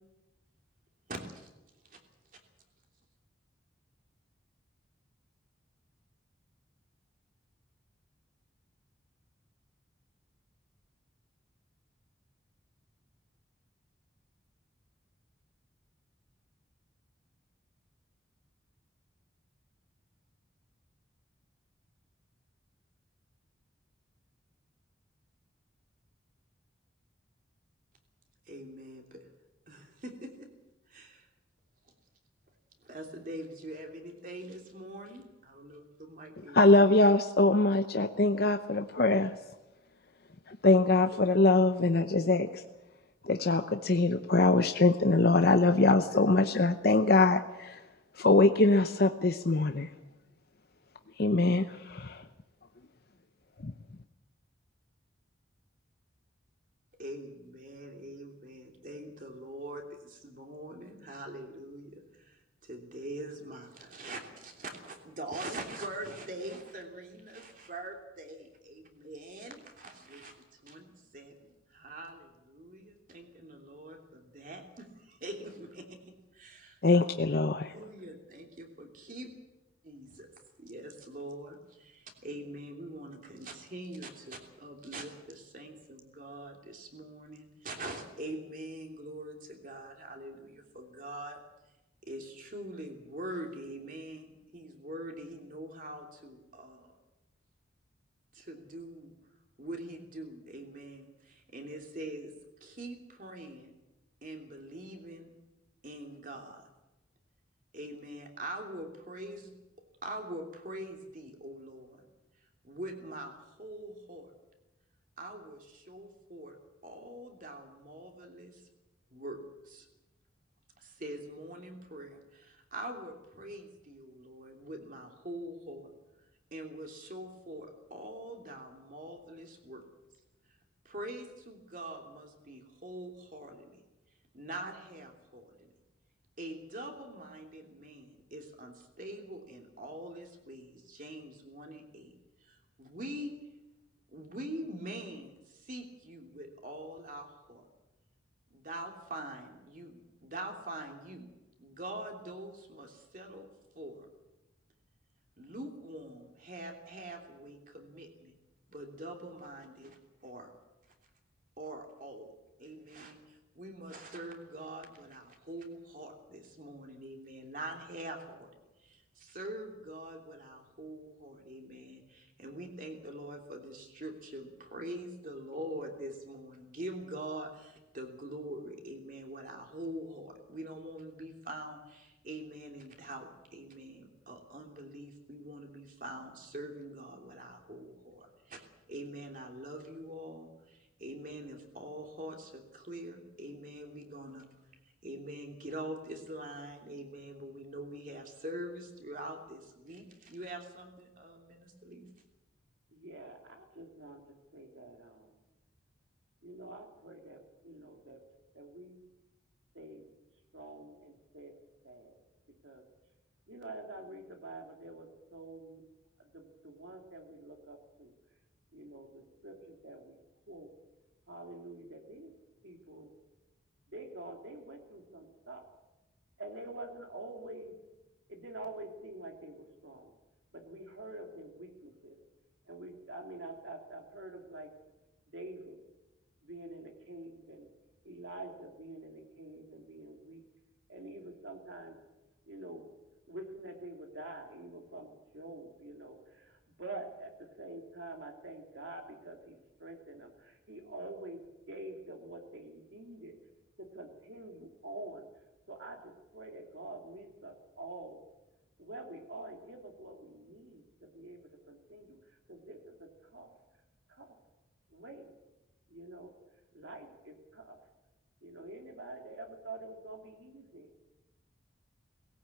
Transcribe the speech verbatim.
Amen. Pastor David, you have anything this morning? I don't know if the mic is... I love y'all so much. I thank God for the prayers. I thank God for the love, and I just ask that y'all continue to pray our strength in the Lord. I love y'all so much, and I thank God for waking us up this morning. Amen. Today is my daughter's birthday, Serena's birthday. Amen. It's the twenty-seventh. Hallelujah. Thanking the Lord for that. Amen. Thank you, Lord. Hallelujah. Thank you for keeping Jesus. Yes, Lord. Amen. We want to continue to uplift the saints of God this morning. Amen. Glory to God. Hallelujah. For God is truly worthy. Amen. He's worthy. He know how to uh to do what he do. Amen. And it says, keep praying and believing in God. Amen. I will praise I will praise thee, O Lord, with my whole heart. I will show forth all thy marvelous works. Says morning prayer. I will praise thee, O Lord, with my whole heart, and will show forth all thy marvelous works. Praise to God must be wholeheartedly, not half-heartedly. A double-minded man is unstable in all his ways. James one and eight. We, we man seek you with all our heart. Thou find you, thou find you. God those must settle for. Lukewarm, half halfway commitment, but double-minded are, are all. Amen. We must serve God with our whole heart this morning. Amen. Not half-hearted. Serve God with our whole heart. Amen. And we thank the Lord for this scripture. Praise the Lord this morning. Give God the glory, amen, with our whole heart. We don't want to be found, amen, in doubt, amen, or unbelief. We want to be found serving God with our whole heart. Amen. I love you all. Amen. If all hearts are clear, amen, we're going to, amen, get off this line, amen, but we know we have service throughout this week. You have something, uh, Minister Lisa? Yeah, I just want to say that, um, you know, I pray that, you know, that, that we stay strong and steadfast, because, you know, as I read the Bible, there was so, the, the ones that we look up to, you know, the scriptures that we quote, hallelujah, that these people, they gone, they went through some stuff, and they wasn't always, it didn't always seem like they were strong, but we heard of their weaknesses, and we, I mean, I've, I've, I've heard of, like, David being in the cave, and Elijah being in the cave and being weak, and even sometimes, you know, wishing that they would die, even from Job, you know. But at the same time, I thank God because he strengthened them. He always gave them what they needed to continue on. So I just pray that God meets us all where we are and give us what we need to be able to continue. Because this is a tough, tough race, you know. Life is tough. You know, anybody that ever thought it was going to be easy,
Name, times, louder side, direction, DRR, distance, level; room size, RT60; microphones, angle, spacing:
voice 1, 1.1-1.5 1.8-2.0 28.4-29.2 29.7-30.5 30.9-31.3 32.8-37.0 57.0-71.4 71.7-76.0 76.3-77.0 77.7-79.3 79.8-80.3 80.6-91.4 92.0-96.9 98.3-99.1 99.6-102.3 102.6-103.7 104.2-105.3 105.8-106.6 107.7-109.5 110.0-112.0 112.6-114.3 115.2-116.5 116.8-118.7 119.1-119.4 119.6-119.9 120.8-125.9 126.5-129.8 130.8-133.8 134.3-135.7 136.4-142.1 142.4-143.3 144.1-147.7 148.5-151.3 151.6-153.5 153.7-154.1 155.4-158.3 158.7-160.5 161.6-162.3 162.6-168.5 168.8-188.6 188.9-194.5 195.0-202.1, right 1 dB, 45° right, 3 dB, 3.0 m, -44 dB
voice 2, 36.5-39.3 40.5-42.6 43.2-47.8 48.2-49.9 51.2-52.2 53.6-53.7 76.8-77.7, left 2 dB, 55° left, 7 dB, 0.8 m, -23 dB
voice 3, 202.9-204.2 204.5-205.3 206.4-208.2 208.5-209.0 209.7-210.1 210.5-211.5 211.8-212.2 212.6-212.8 213.5-215.8 216.2-218.1 218.7-220.1 220.5-220.7 221.3-222.3 222.6-223.1 223.9-225.6 226.4-227.7 228.3-230.1 230.5-232.2 232.7-234.7 235.3-235.8 236.4-237.7 238.0-240.4 240.9-242.0 242.5-242.8 243.3-253.3 253.8-255.3 255.7-258.2 258.8-261.4 261.7-262.2 262.5-263.5 264.1-264.3 264.9-265.3 265.9-266.3 266.7-267.8 268.4-270.9, right 2 dB, 85° right, 3 dB, 3.2 m, -47 dB
18.5 x 17.0 x 8.5 m, 1.0 s
head